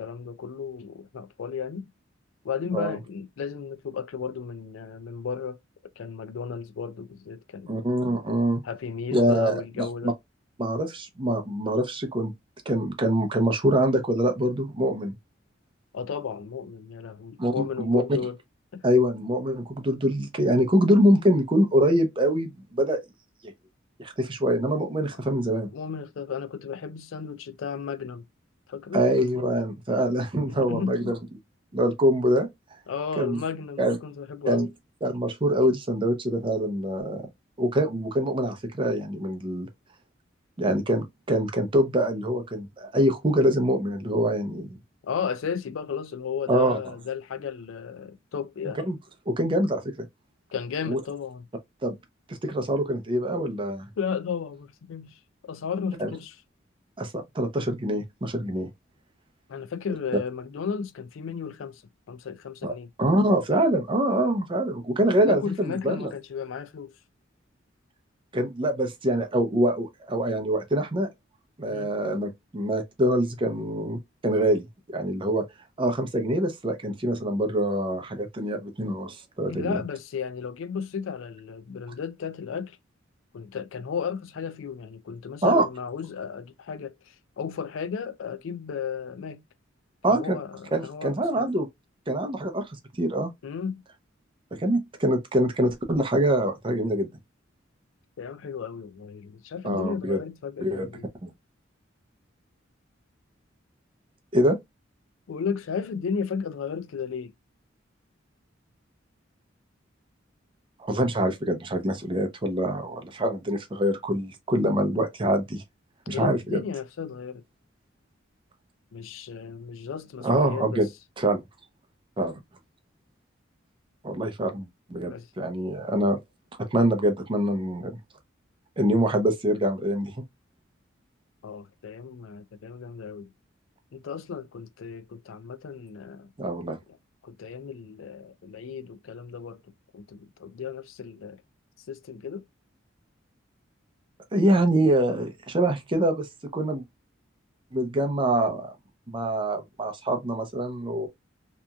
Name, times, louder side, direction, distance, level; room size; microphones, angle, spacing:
voice 1, 0.0-1.9 2.4-5.6 6.0-7.9 8.6-10.1 15.9-18.4 18.7-18.8 25.7-28.2 28.7-29.0 30.5-31.2 32.9-34.7 45.0-48.8 50.5-51.5 54.0-56.3 59.5-61.8 62.1-62.9 65.0-66.9 71.7-72.0 79.5-82.8 83.3-89.4 90.1-91.5 93.4-93.8 98.2-101.1 105.3-107.3 116.1-117.4 118.9-120.8 125.0-125.3 131.4-133.3 133.9-136.3 136.9-137.0 137.2-139.6 139.9-141.4 141.9-142.5, left 6 dB, 85° left, 0.4 m, -34 dB
voice 2, 7.7-8.6 9.1-9.9 10.6-12.3 12.7-15.1 17.4-18.0 18.8-23.0 23.4-23.5 24.0-25.7 28.9-31.2 31.7-32.5 33.2-33.4 33.8-34.0 34.5-34.7 35.0-37.2 37.6-39.7 40.6-44.7 46.5-46.8 48.9-49.0 49.3-50.0 50.9-51.0 51.8-51.9 52.3-53.9 56.0-56.1 57.0-58.7 60.1-60.2 62.6-62.7 63.0-66.1 68.3-71.1 71.6-75.5 75.8-79.8 85.4-85.6 90.0-90.4 90.7-91.7 92.1-93.3 94.5-97.1 99.6-100.2 100.6-100.9 101.2-101.3 104.3-104.6 110.8-115.6 116.1-116.6 120.2-120.9 121.2-121.4 122.2-122.4 124.0-126.2 126.6-128.0 128.8-130.1 136.4-136.8 144.3-146.8 147.7-148.7 149.1-151.1, right 1 dB, 25° right, 0.6 m, -24 dB
2.9 x 2.4 x 2.2 m
head